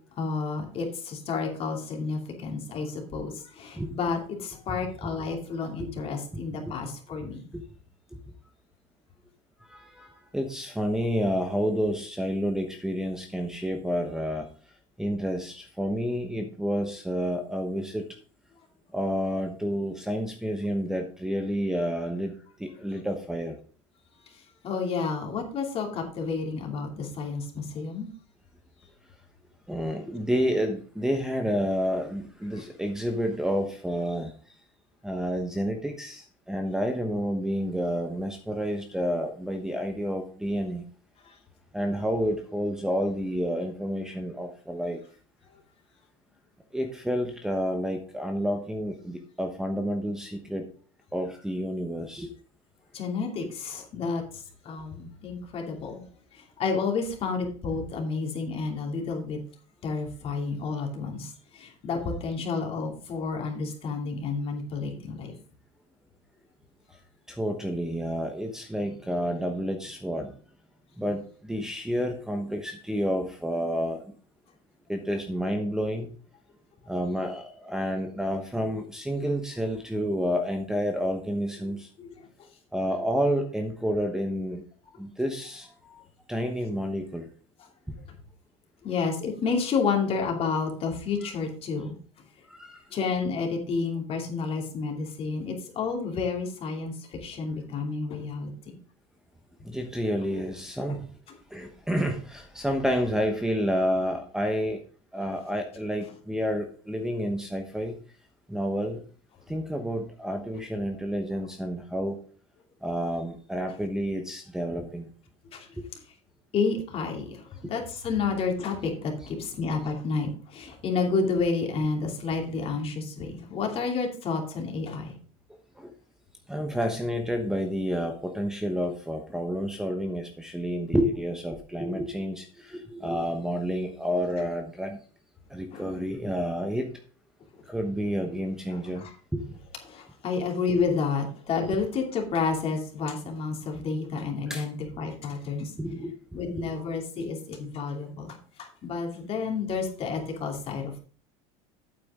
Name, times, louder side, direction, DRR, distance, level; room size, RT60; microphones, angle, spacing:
voice 1, 0.1-7.5 24.3-28.1 32.5-32.6 41.2-41.4 52.9-56.1 56.3-59.4 59.8-65.4 82.0-82.1 88.8-91.9 92.9-98.8 100.9-101.0 115.5-115.7 116.5-125.2 135.7-136.0 138.7-139.1 139.8-145.7 146.3-151.0, left 4 dB, 40° left, 2 dB, 2.8 m, -30 dB
voice 2, 9.6-14.5 15.0-18.1 18.9-23.6 29.7-34.6 35.0-40.8 41.7-45.0 46.7-50.7 51.1-52.3 66.9-67.0 67.3-70.3 71.0-74.0 74.9-76.2 76.9-81.9 82.7-84.6 85.0-87.3 87.9-88.0 91.2-91.3 92.5-92.8 99.6-101.1 101.5-104.8 105.1-108.0 108.5-109.0 109.5-112.2 112.8-115.1 115.8-115.9 117.6-117.7 125.8-125.9 126.5-135.0 135.5-136.9 137.6-139.1 139.3-139.6 141.6-141.7 144.5-144.6 145.8-146.7, equal, 5° right, 5 dB, 1.1 m, -30 dB
8.5 x 8.5 x 3.7 m, 0.42 s
supercardioid pair, 120°, 15 cm